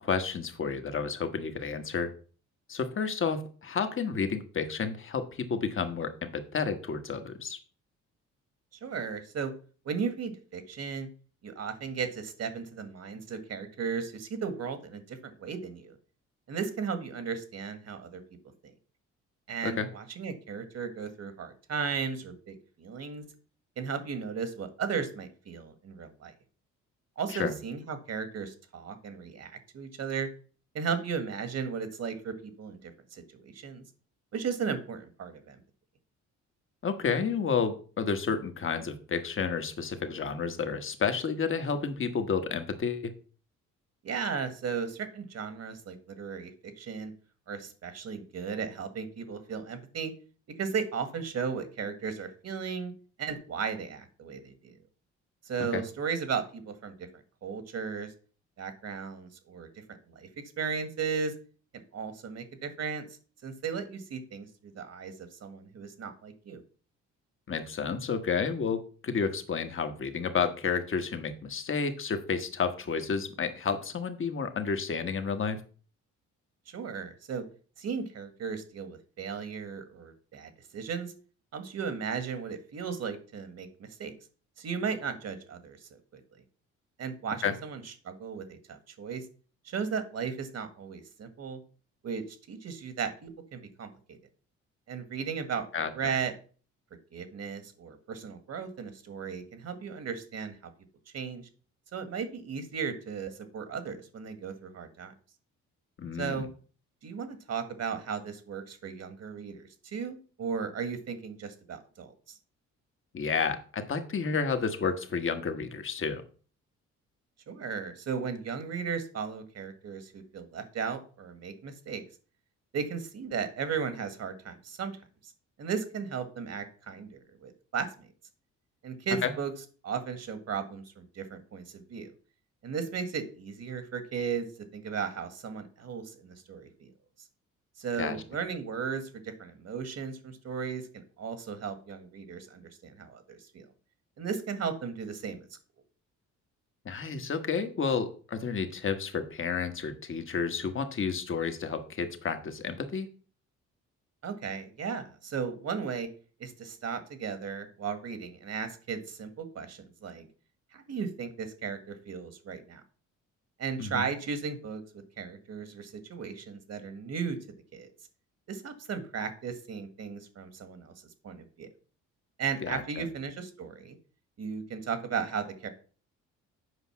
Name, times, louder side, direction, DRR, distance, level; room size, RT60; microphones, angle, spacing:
voice 1, 0.0-2.1 2.7-7.6 19.6-19.9 27.3-27.5 36.8-43.1 55.7-55.8 67.5-75.6 87.4-87.5 95.7-96.1 106.0-106.5 113.1-116.2 129.2-129.3 138.0-138.2 146.8-153.1 163.8-164.1 172.6-173.1, left 5 dB, 45° left, 8 dB, 1.3 m, -31 dB
voice 2, 8.8-9.5 9.8-11.1 11.4-15.9 16.5-18.2 19.5-23.3 23.8-26.3 27.2-30.3 30.7-33.8 34.3-35.6 44.0-46.5 46.8-47.1 47.5-50.1 50.6-52.9 53.2-54.8 55.4-57.1 57.4-58.1 58.6-61.3 61.9-63.0 63.4-66.6 76.7-77.4 77.8-81.1 81.5-84.1 84.6-86.4 87.0-89.2 89.6-91.6 92.0-94.2 94.9-95.7 95.9-96.3 97.1-100.6 101.1-101.5 101.9-105.1 106.2-106.5 107.0-112.4 117.5-122.0 122.7-124.9 125.6-128.1 128.8-129.5 129.8-132.1 132.6-134.5 134.7-136.9 137.8-140.9 141.2-143.6 144.2-145.5 154.2-156.1 156.4-160.3 160.7-162.8 163.6-164.8 165.2-167.4 167.7-167.9 168.5-170.9 171.2-171.7 172.4-173.9 174.4-175.7, right 6 dB, 55° right, 9 dB, 1.7 m, -35 dB
8.1 x 5.2 x 5.8 m, 0.40 s
cardioid pair, 90°, 30 cm